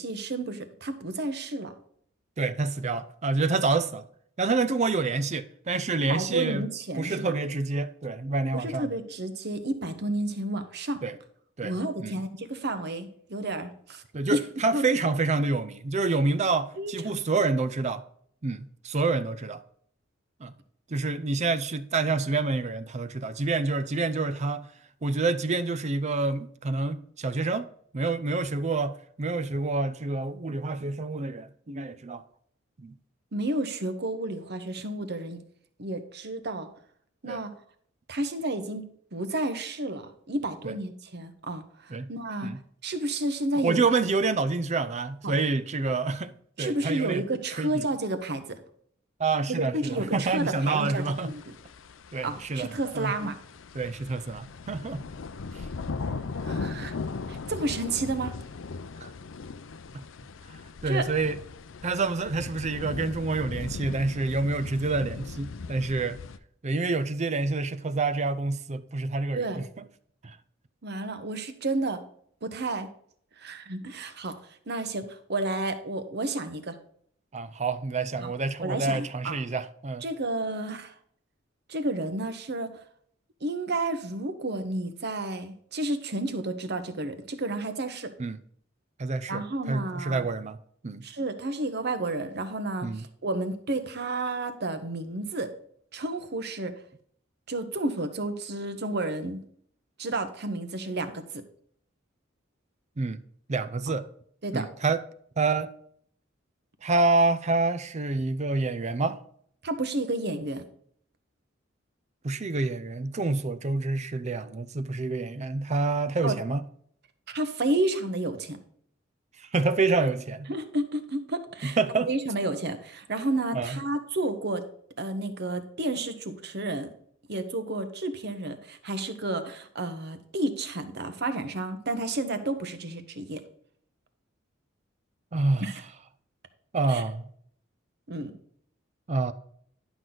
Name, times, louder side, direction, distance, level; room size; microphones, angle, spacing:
voice 1, 0.0-1.7 6.1-7.3 8.5-11.0 11.6-14.0 14.3-14.4 14.7-14.8 16.8-17.2 33.3-35.4 35.8-36.7 37.2-37.5 38.1-43.8 45.2-45.3 46.6-48.6 49.5-51.5 52.2-53.4 56.4-56.9 57.3-58.3 60.9-61.1 69.4-69.6 70.8-72.0 72.4-72.9 73.4-74.4 74.7-76.7 78.2-78.3 78.6-79.4 80.0-80.9 81.7-82.7 83.4-88.1 89.3-90.2 91.0-95.5 95.9-96.7 97.5-99.4 100.0-101.4 104.4-104.7 109.6-110.6 116.2-116.4 117.3-118.6 120.5-121.8 122.1-124.6 125.0-126.9 127.3-133.4 135.6-135.7 136.9-137.0 138.1-138.3, right 2 dB, 60° right, 1.1 m, -31 dB
voice 2, 2.4-4.1 4.4-6.7 7.0-8.9 11.0-11.2 11.6-12.1 14.1-18.0 18.4-19.6 20.4-20.5 20.9-24.7 25.0-27.7 27.9-32.2 32.8-32.9 37.2-37.4 40.6-40.7 41.9-42.1 42.4-42.6 43.6-46.3 46.6-47.2 47.6-47.8 49.2-51.3 52.1-52.7 52.9-53.1 53.7-55.0 59.0-59.1 59.9-60.0 60.8-61.4 61.8-66.2 66.6-69.8 70.2-70.4 77.3-80.0 88.2-88.4 89.0-90.6 90.8-91.0 92.8-93.0 103.0-103.2 103.5-104.1 104.5-105.0 105.4-105.7 106.8-109.2 112.2-116.6 119.5-120.5 121.6-122.1 123.5-123.8 135.3-135.7 136.7-137.2 139.1-139.3, right 3 dB, 35° right, 0.5 m, -27 dB
sound 1, 50.3-66.4, left 4 dB, 80° left, 0.6 m, -39 dB
11.0 x 6.1 x 3.9 m
head